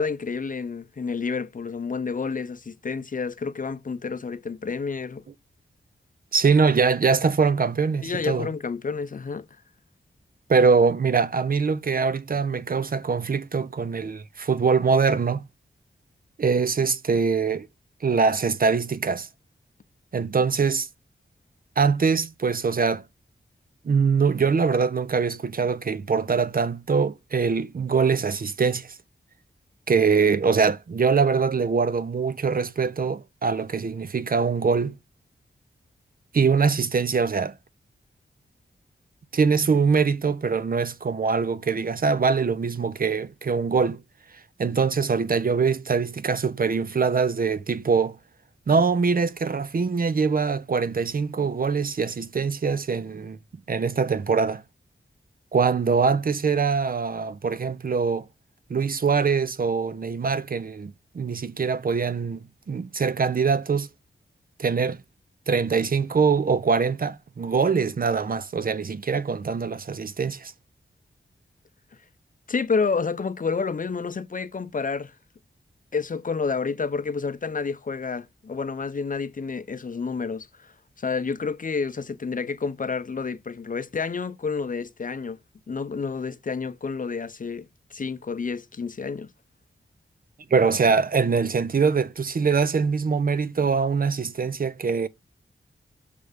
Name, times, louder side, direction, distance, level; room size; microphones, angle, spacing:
voice 1, 0.0-5.2 8.0-9.5 72.5-75.1 75.9-85.4 85.7-87.7 87.9-89.3, left 5 dB, 45° left, 0.6 m, -29 dB
voice 2, 6.3-8.5 10.5-15.4 16.4-17.7 18.0-19.3 20.1-20.9 21.8-23.0 23.8-29.0 29.9-35.0 36.3-37.6 39.3-44.0 44.6-48.2 48.7-53.4 53.7-54.6 55.5-58.3 58.7-63.9 64.6-65.0 65.5-70.5 90.5-95.1, right 5 dB, 50° right, 0.5 m, -23 dB
6.5 x 3.4 x 5.0 m
cardioid pair, 65°, 20 cm